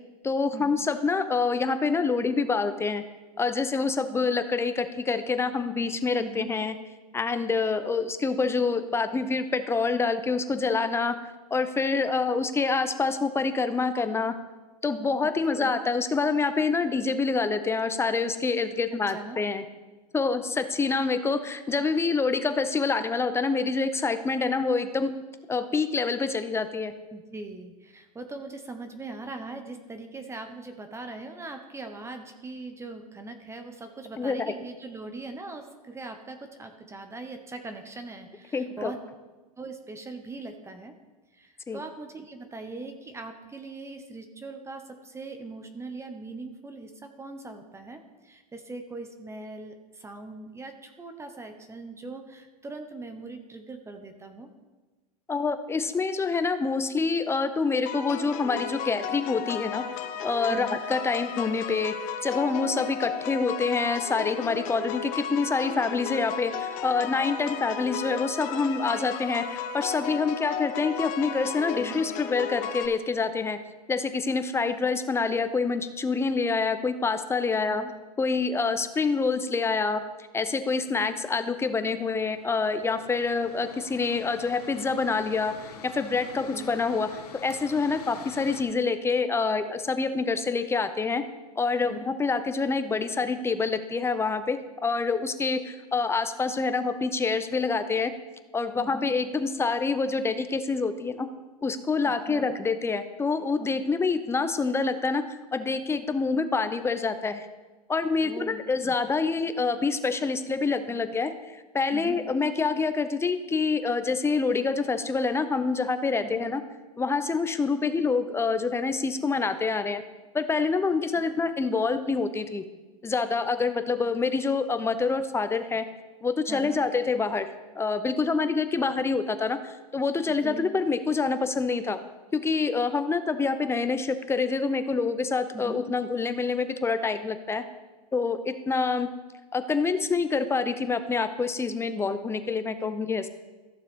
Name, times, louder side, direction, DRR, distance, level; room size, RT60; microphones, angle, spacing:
voice 1, 0.2-3.0 3.4-6.7 7.1-11.1 11.5-14.3 14.8-19.6 20.1-25.1 25.5-26.9 34.2-34.5 38.5-38.9 41.7-41.8 55.3-59.8 60.2-62.0 62.2-73.6 73.9-77.8 78.2-80.0 80.3-85.5 85.8-87.1 87.4-91.2 91.6-98.1 98.5-101.3 101.6-105.2 105.5-107.4 107.9-116.6 117.0-120.0 120.3-122.6 123.0-125.9 126.2-127.5 127.8-132.0 132.3-137.6 138.1-139.1 139.5-143.3, left 4 dB, 15° left, 10 dB, 0.7 m, -26 dB
voice 2, 6.2-6.5 15.5-15.8 19.1-19.4 27.1-39.0 39.6-40.9 41.3-54.5 60.5-60.8 71.8-72.1 77.7-77.9 86.3-86.8 91.8-92.1 98.8-99.1 102.0-102.6 108.2-108.9 111.9-112.2 116.2-116.5 121.3-121.4 126.5-126.8 130.4-130.7 135.5-135.8, right 3 dB, 15° right, 6 dB, 1.0 m, -41 dB
sound 1, 57.9-72.9, left 8 dB, 40° left, 0.9 m, -34 dB
Mechanical fan, 81.6-88.6, left 6 dB, 85° left, 1.1 m, -46 dB
14.5 x 6.7 x 3.7 m, 1.2 s
hypercardioid pair, 105°, 19 cm